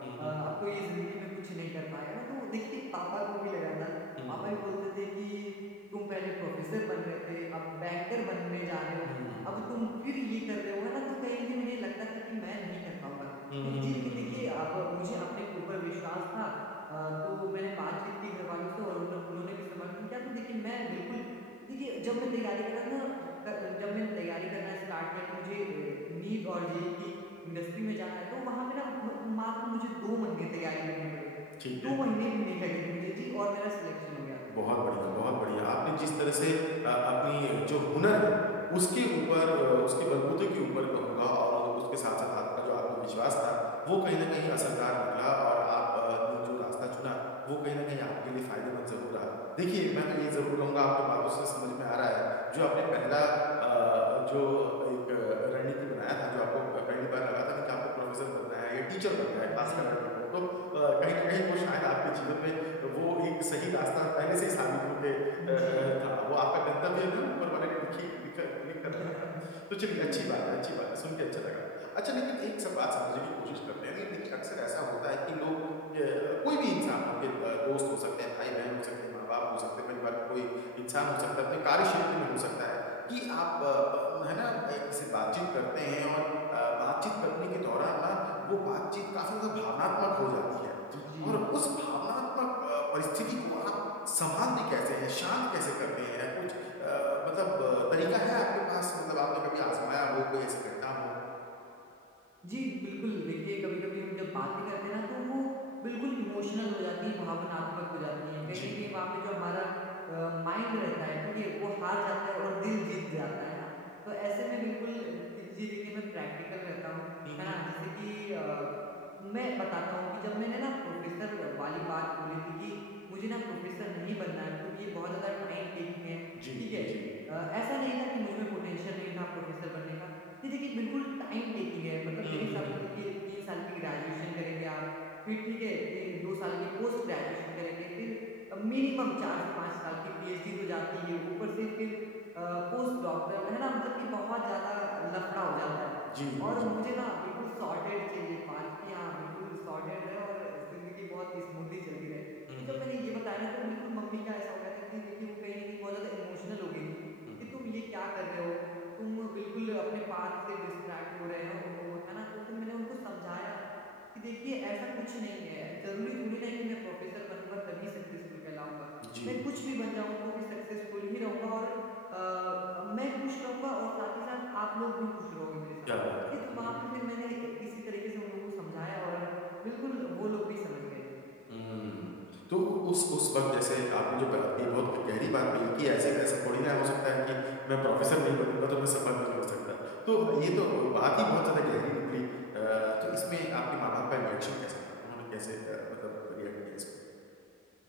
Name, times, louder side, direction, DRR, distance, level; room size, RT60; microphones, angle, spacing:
voice 1, 0.2-3.9 4.3-5.6 5.9-9.2 9.4-13.3 13.6-16.5 16.9-21.2 21.6-27.1 27.4-31.3 31.7-34.5 35.1-35.2 59.5-59.9 65.4-65.9 68.8-69.4 70.0-70.2 90.9-91.4 102.4-105.5 105.8-109.7 110.1-113.7 114.0-117.1 117.4-122.8 123.1-126.2 126.6-126.9 127.3-130.1 130.4-134.8 135.3-138.2 138.5-142.0 142.3-146.0 146.4-152.2 152.6-157.0 157.4-158.6 159.0-163.6 164.1-168.9 169.2-171.7 172.1-175.9 176.3-179.3 179.6-181.1 190.2-190.6, equal, 10° right, -5 dB, 0.4 m, -37 dB
voice 2, 9.0-9.4 13.5-14.4 31.6-32.0 34.5-36.6 36.8-38.3 38.7-43.6 43.8-47.2 47.5-49.3 49.6-52.2 52.5-60.4 60.7-65.2 65.5-69.0 69.7-75.6 75.9-82.8 83.1-86.2 86.5-90.7 91.2-93.7 94.1-101.1 108.5-108.7 117.3-117.6 126.4-127.0 132.2-132.8 146.2-146.5 152.5-152.8 157.3-157.5 169.0-169.3 175.9-176.7 181.5-192.2 192.5-196.8, left 1 dB, 50° left, -1 dB, 0.5 m, -31 dB
6.2 x 3.2 x 2.4 m, 2.9 s
head